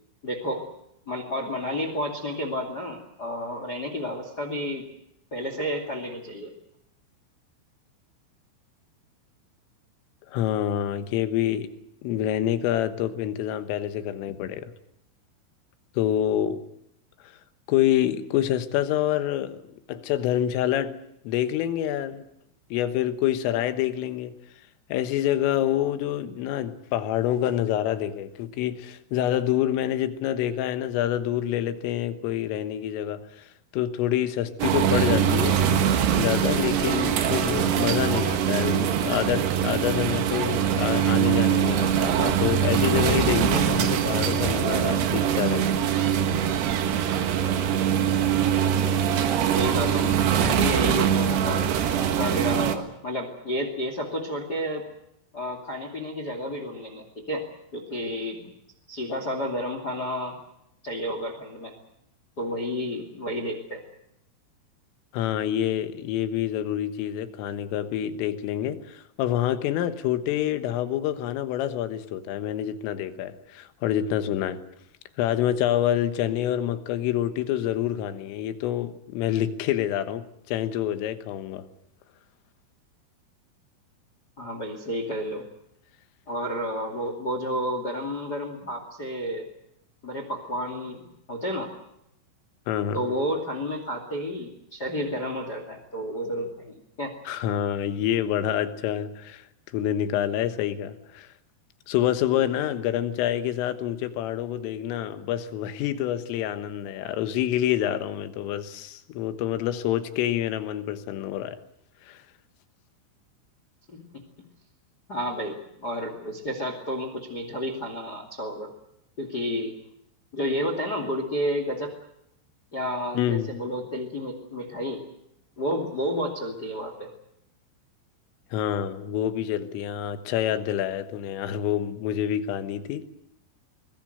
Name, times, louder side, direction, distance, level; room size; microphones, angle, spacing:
voice 1, 0.2-0.7 1.1-4.9 5.3-6.5 49.4-51.6 52.2-54.8 55.3-57.5 57.7-58.5 58.9-60.4 60.8-61.7 62.4-63.8 84.4-85.4 86.3-89.5 90.0-91.7 92.9-97.1 113.9-114.2 115.1-118.7 119.2-119.7 120.3-121.9 122.7-125.0 125.6-127.1, equal, 30° left, 1.9 m, -31 dB
voice 2, 10.3-11.7 12.0-14.7 16.0-16.6 17.7-19.6 19.9-21.0 21.3-22.2 22.7-24.4 24.9-33.5 33.7-35.6 36.2-45.7 65.1-74.6 75.2-81.7 92.7-93.0 97.3-99.5 99.7-101.3 101.9-111.6 112.1-112.2 123.2-123.5 128.5-133.0, left 11 dB, 90° left, 4.0 m, -27 dB
sound 1, 34.6-52.8, right 9 dB, 65° right, 3.4 m, -23 dB
24.5 x 21.0 x 7.9 m
omnidirectional pair, 5.7 m